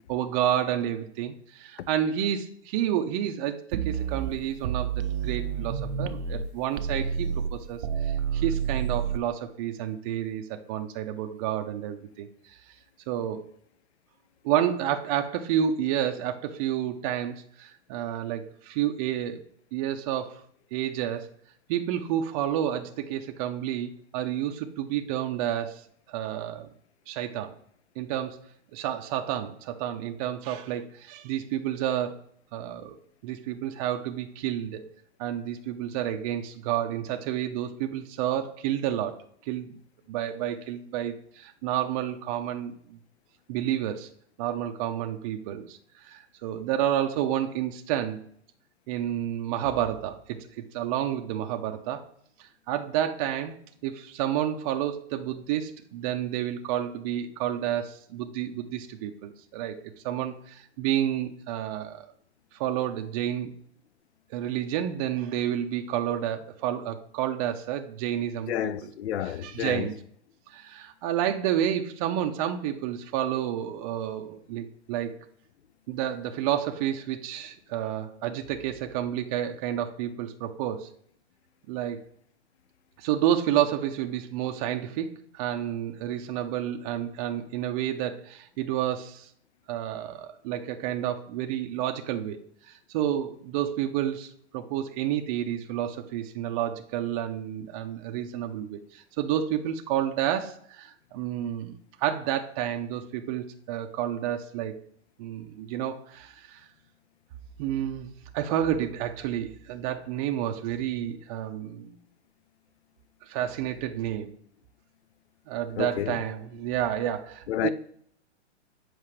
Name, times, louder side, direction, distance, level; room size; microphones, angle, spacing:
voice 1, 0.1-4.9 5.2-12.6 13.1-13.4 14.4-19.4 19.7-20.4 20.7-21.3 21.7-25.8 26.1-26.7 27.1-27.5 28.0-28.4 28.7-32.2 32.5-33.0 33.2-34.8 35.2-39.1 39.4-39.8 40.1-43.0 43.5-44.1 44.4-48.2 48.9-52.0 52.4-53.6 53.8-59.8 60.0-62.1 62.5-63.5 64.3-68.9 69.4-69.9 70.5-75.2 75.9-80.9 81.7-82.0 83.0-89.3 89.7-92.4 92.7-104.8 105.2-106.7 107.6-112.0 113.2-114.3 115.5-117.7, right 11 dB, 35° right, 0.5 m, -30 dB
sound 1, 3.7-6.4 6.8-9.2, right 7 dB, 75° right, 0.6 m, -29 dB
voice 2, 68.5-69.9 115.8-116.2 117.5-117.7, left 11 dB, 70° left, 0.5 m, -30 dB
7.5 x 4.7 x 3.2 m
hypercardioid pair, 130°, 34 cm